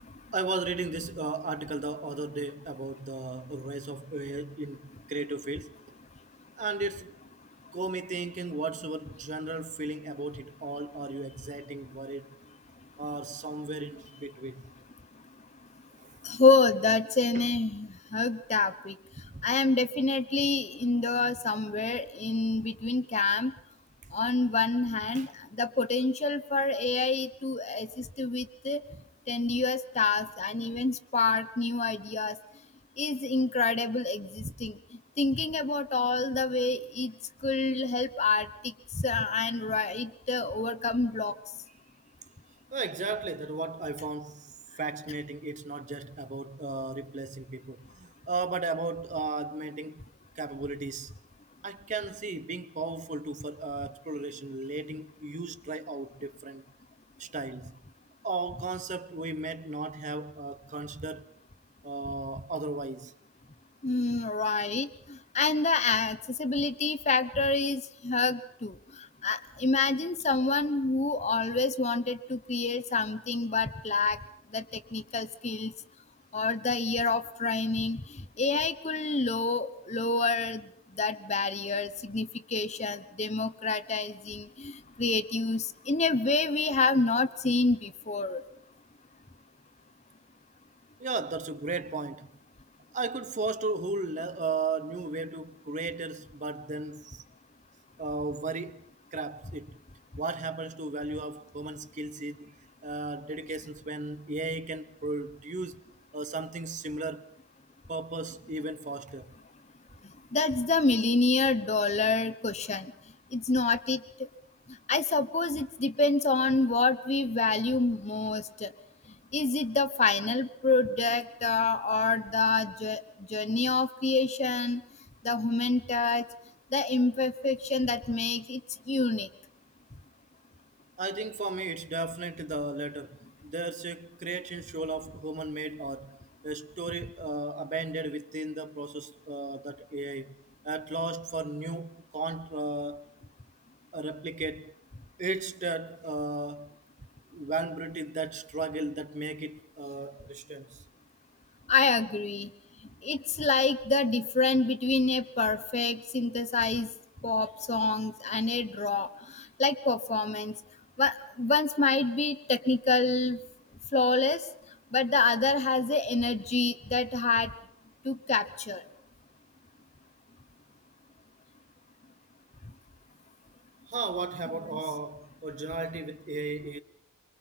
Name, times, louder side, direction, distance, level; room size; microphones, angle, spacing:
voice 1, 0.3-5.8 6.6-7.1 7.7-12.3 13.0-14.6 17.3-17.5 19.3-19.5 25.1-25.3 34.4-34.5 42.7-44.5 44.8-50.0 50.4-51.1 51.6-56.6 57.2-57.8 58.2-61.3 61.8-63.1 91.0-92.3 92.9-97.2 98.0-98.8 99.1-99.8 100.2-102.5 102.8-105.8 106.1-107.2 107.9-109.3 131.0-133.2 133.4-136.2 136.4-140.4 140.6-143.0 143.9-144.7 145.2-146.7 147.3-150.8 173.9-176.8, right 3 dB, 35° right, 0.9 m, -35 dB
voice 2, 16.2-19.0 19.4-23.5 24.1-28.8 29.3-32.4 33.0-34.8 35.2-37.1 37.4-41.3 63.8-74.2 74.5-74.6 74.9-75.7 76.3-78.0 78.4-88.4 110.3-112.9 113.3-114.0 114.9-118.7 119.3-123.0 123.3-124.8 125.2-126.3 126.7-128.6 128.9-129.3 151.7-152.5 153.0-156.9 157.2-160.6 161.0-163.4 163.9-164.4 164.9-167.5 168.0-168.8, left 3 dB, 35° left, 1.0 m, -27 dB
27.0 x 24.0 x 5.8 m
head